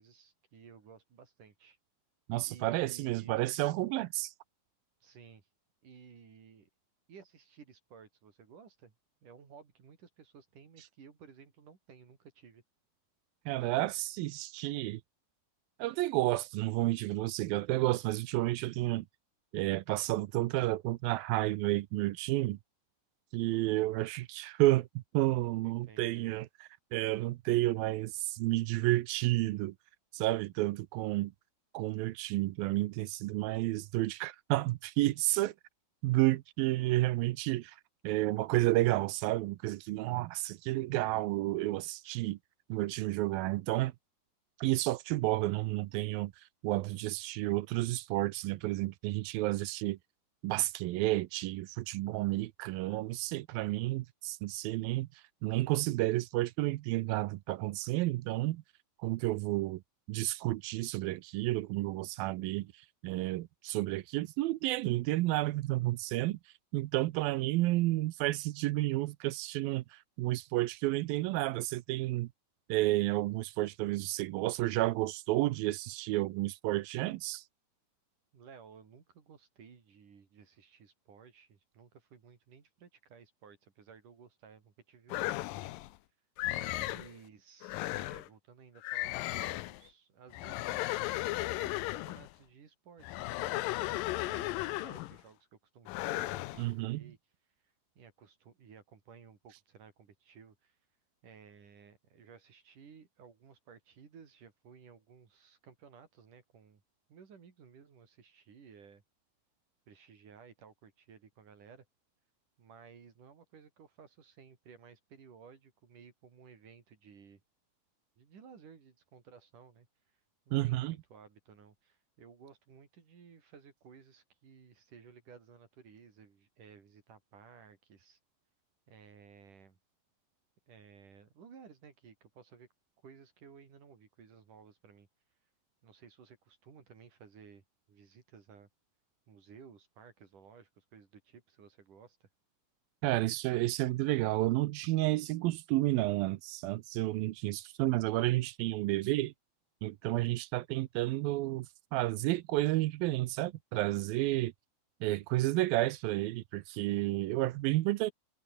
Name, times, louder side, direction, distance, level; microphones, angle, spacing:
voice 1, 0.0-1.8 2.4-3.5 5.0-5.5 5.8-6.7 7.1-8.9 9.2-12.6 25.6-26.3 78.3-85.7 86.5-97.2 97.6-100.8 101.2-106.8 107.1-109.0 109.9-111.9 112.6-117.4 118.2-119.9 120.5-128.2 128.9-129.8 130.7-132.7 133.0-135.1 135.8-138.7 139.3-142.3, right 6 dB, 60° right, 4.8 m, -56 dB
voice 2, 2.3-4.3 13.5-15.0 15.8-19.1 19.5-22.6 23.3-26.5 26.9-29.7 30.1-31.3 31.7-35.5 36.0-37.8 38.0-42.4 42.7-43.9 44.6-46.3 46.6-50.0 50.4-55.1 55.4-58.6 59.0-59.8 60.1-62.7 63.0-66.4 66.7-72.3 72.7-77.4 96.6-97.0 120.5-121.0 143.0-149.3 149.8-151.7 151.9-154.5 155.0-158.1, right 18 dB, 80° right, 2.5 m, -31 dB
sound 1, 85.1-85.9 86.4-87.1 87.6-88.3 88.8-89.8 90.3-92.3 93.0-95.2 95.9-96.7, left 17 dB, 75° left, 2.4 m, -35 dB
omnidirectional pair, 4.3 m